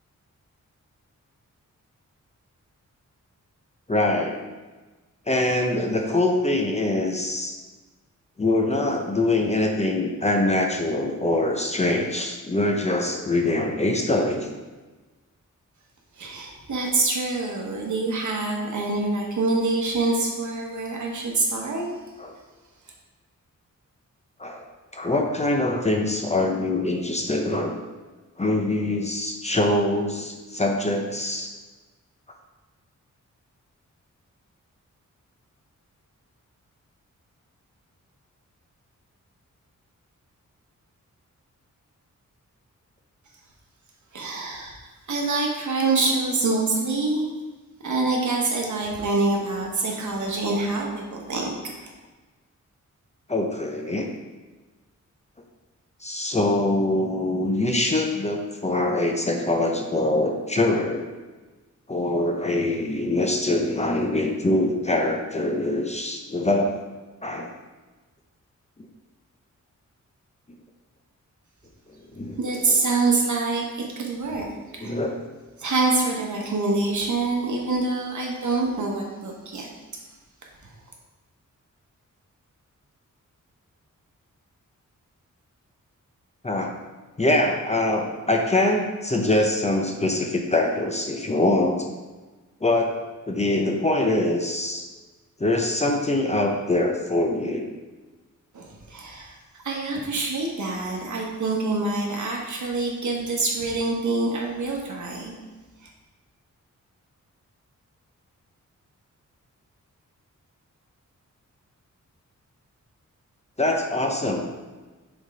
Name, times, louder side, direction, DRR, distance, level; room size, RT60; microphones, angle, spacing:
voice 1, 3.9-4.4 5.3-7.6 8.4-14.5 22.2-22.3 24.4-24.6 24.9-27.8 28.4-31.5 53.3-54.1 56.0-61.1 61.9-66.8 67.2-67.5 71.9-72.4 74.8-75.2 86.4-86.7 87.2-91.9 92.6-93.0 93.3-94.8 95.4-97.7 113.6-114.4, left 2 dB, 20° left, 2 dB, 0.6 m, -24 dB
voice 2, 16.2-21.9 44.1-44.8 45.1-47.3 47.8-51.5 51.8-51.9 72.4-73.7 74.0-74.5 74.8-75.0 75.6-79.7 98.5-99.4 99.6-105.3, right 3 dB, 70° right, -1 dB, 1.3 m, -25 dB
6.4 x 3.6 x 4.8 m, 1.2 s
wide cardioid pair, 150°, 31 cm